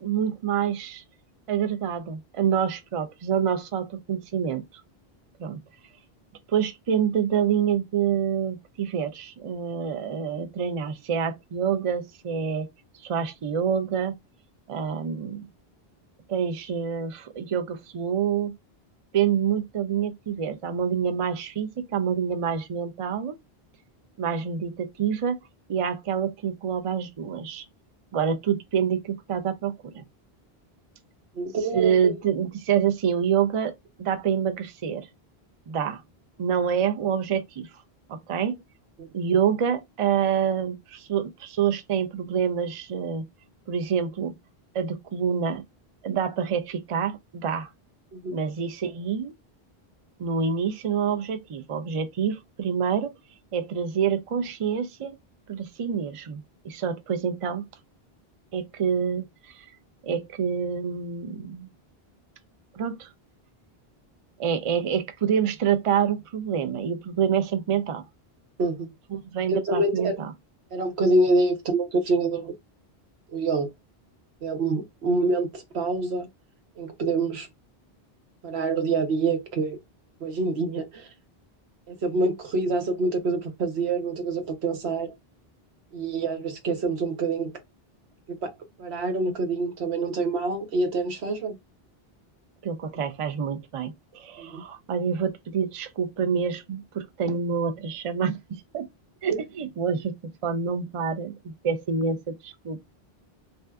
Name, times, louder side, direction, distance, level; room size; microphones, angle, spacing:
voice 1, 0.0-1.0 1.5-4.7 5.4-5.6 6.5-12.7 13.0-14.2 14.7-15.5 16.3-18.5 19.1-23.4 24.2-25.4 25.7-27.6 28.1-30.0 31.7-35.1 35.7-36.0 36.4-37.7 38.1-38.6 39.1-43.2 43.7-44.3 44.7-45.6 46.0-47.7 48.3-49.3 50.2-53.1 53.5-55.2 55.5-57.6 58.5-59.6 60.0-61.7 62.7-63.1 64.4-68.0 69.1-70.3 92.6-98.9 99.2-100.2 100.4-102.9, right 7 dB, 45° right, 0.4 m, -27 dB
voice 2, 31.3-32.1 39.0-39.1 48.1-48.3 68.6-68.9 69.5-70.2 70.7-72.5 73.3-73.7 74.4-76.3 76.8-77.5 78.4-79.8 80.2-81.1 81.9-85.1 85.9-87.5 88.3-88.5 88.8-91.6 94.4-94.6 99.3-99.4, right 3 dB, 90° right, 1.1 m, -26 dB
3.3 x 2.6 x 2.2 m
omnidirectional pair, 1.0 m